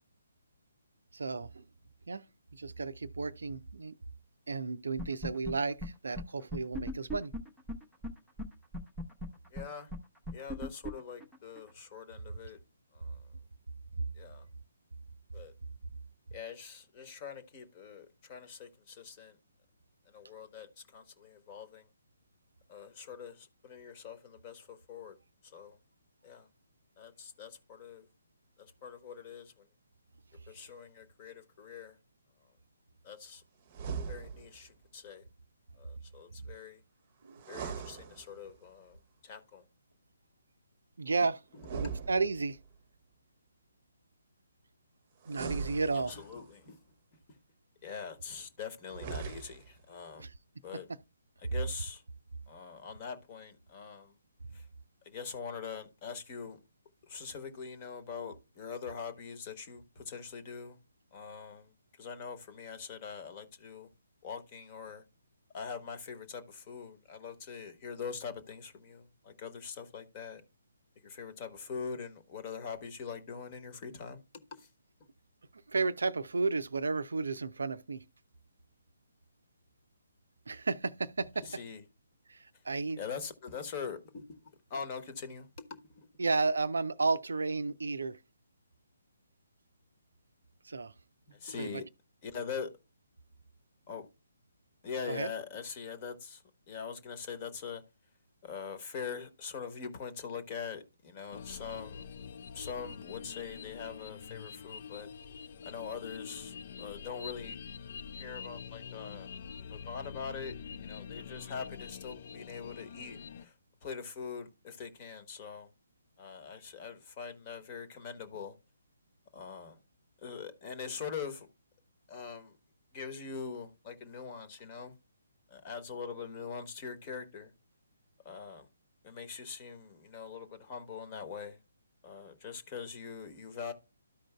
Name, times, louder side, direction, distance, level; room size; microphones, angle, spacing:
voice 1, 1.1-1.6 2.1-2.2 2.5-3.9 4.5-7.3 37.2-37.4 41.0-41.4 41.7-42.6 45.3-46.1 50.2-50.3 75.7-78.0 80.5-81.4 82.3-83.0 86.2-88.2 90.6-90.9 91.6-91.8 95.1-95.3, right 3 dB, 65° right, 0.5 m, -33 dB
sound 1, 5.0-5.5 5.8-5.9 6.2-6.3 6.5-8.1 8.4-8.5 8.7-11.7, equal, 5° left, 0.8 m, -37 dB
voice 2, 9.5-9.9 10.3-12.6 12.9-13.2 14.1-14.5 15.3-15.5 16.3-19.4 20.1-21.9 22.7-25.1 25.4-25.8 26.2-26.5 27.0-28.1 28.6-29.7 30.5-32.0 33.0-33.4 34.1-35.2 35.8-36.8 37.5-39.0 39.2-39.6 41.8-42.0 45.9-46.8 47.3-47.4 47.8-50.3 50.6-50.9 51.4-52.0 52.5-54.1 54.5-54.7 55.0-56.6 57.0-60.8 61.1-61.7 62.0-63.9 64.2-65.0 65.5-70.4 71.0-74.2 74.5-74.7 75.0-75.1 81.4-81.8 83.0-86.1 91.3-91.8 92.2-92.7 93.9-94.0 94.8-97.8 98.4-102.0 102.5-105.1 105.6-107.6 108.2-109.3 109.7-113.5 113.8-115.7 116.2-118.5 119.3-119.8 120.2-121.5 122.1-122.6 122.9-124.9 125.5-127.5 128.2-128.7 129.0-131.6 132.0-133.7, left 6 dB, 30° left, 1.3 m, -43 dB
sound 2, 33.7-34.7 37.4-38.7 41.6-42.8 45.2-46.5 48.8-49.8, right 6 dB, 30° right, 0.9 m, -40 dB
sound 3, 101.3-113.5, left 7 dB, 45° left, 0.4 m, -45 dB
13.5 x 5.1 x 2.2 m
figure-of-eight pair, 135°, 0 cm